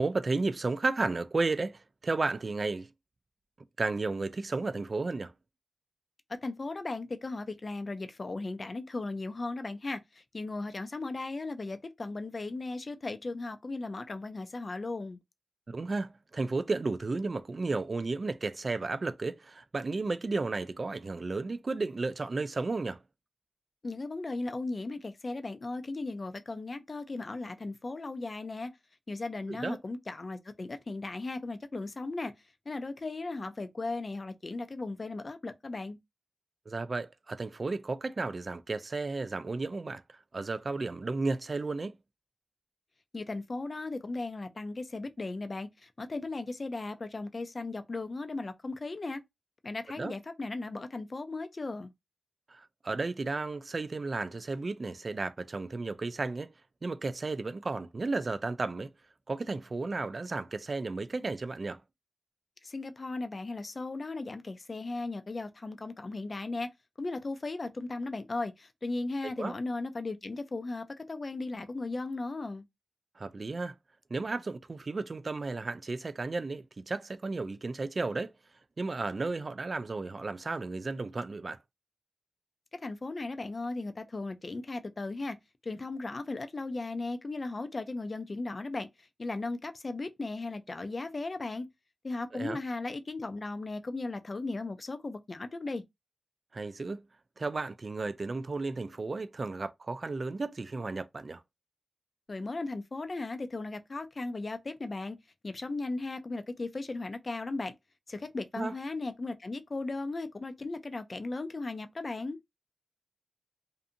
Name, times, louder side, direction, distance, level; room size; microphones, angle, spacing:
voice 1, 0.0-2.9 3.8-5.3 15.7-23.0 29.5-29.8 36.7-42.0 50.0-50.1 52.5-56.5 56.8-58.9 59.3-61.8 69.4-69.5 73.2-73.8 74.1-78.3 78.8-81.6 92.3-92.6 96.5-97.0 97.4-101.4 108.6-108.7, right 3 dB, 40° right, 0.3 m, -33 dB
voice 2, 6.3-15.2 23.8-28.7 29.1-32.3 32.7-36.0 43.1-49.2 49.6-51.9 62.6-66.7 67.0-72.6 82.7-85.4 85.6-88.9 89.2-91.7 92.0-95.8 102.3-105.2 105.4-107.7 108.1-112.4, left 3 dB, 35° left, 0.4 m, -36 dB
2.6 x 2.5 x 2.5 m
wide cardioid pair, 130°, 0 cm